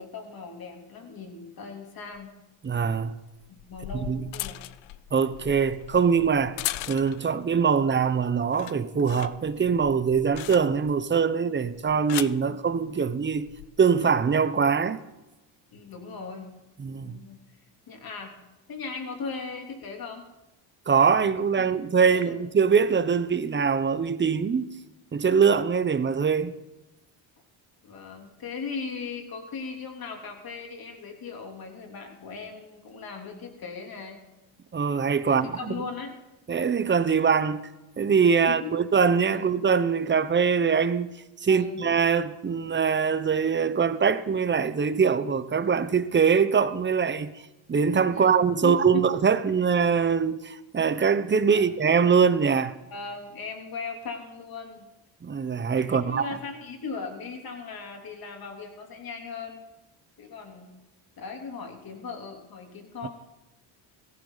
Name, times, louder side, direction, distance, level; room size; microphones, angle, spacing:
voice 1, 0.0-2.4 3.5-4.1 4.3-4.6 15.7-16.5 17.0-17.4 17.9-18.3 18.7-20.2 21.6-21.7 22.1-22.3 27.8-34.2 35.3-36.1 38.6-38.7 39.3-39.4 41.5-41.8 48.1-48.3 48.6-48.8 51.5-51.6 52.9-54.9 55.9-59.6 60.2-60.7 61.2-63.1, left 4 dB, 45° left, 3.5 m, -38 dB
sound 1, 2.1-2.2 3.4-7.4 7.8-8.1 8.4-11.0 11.7-12.4 13.3-13.6, left 17 dB, 70° left, 0.7 m, -38 dB
voice 2, 2.6-3.1 3.9-4.3 5.1-13.5 13.8-15.0 16.8-17.2 20.9-24.7 25.1-26.5 34.7-35.7 36.5-37.7 38.0-41.1 41.4-47.3 47.7-52.8 55.2-56.3, right 6 dB, 25° right, 0.9 m, -23 dB
16.0 x 14.5 x 4.0 m
cardioid pair, 95°, 47 cm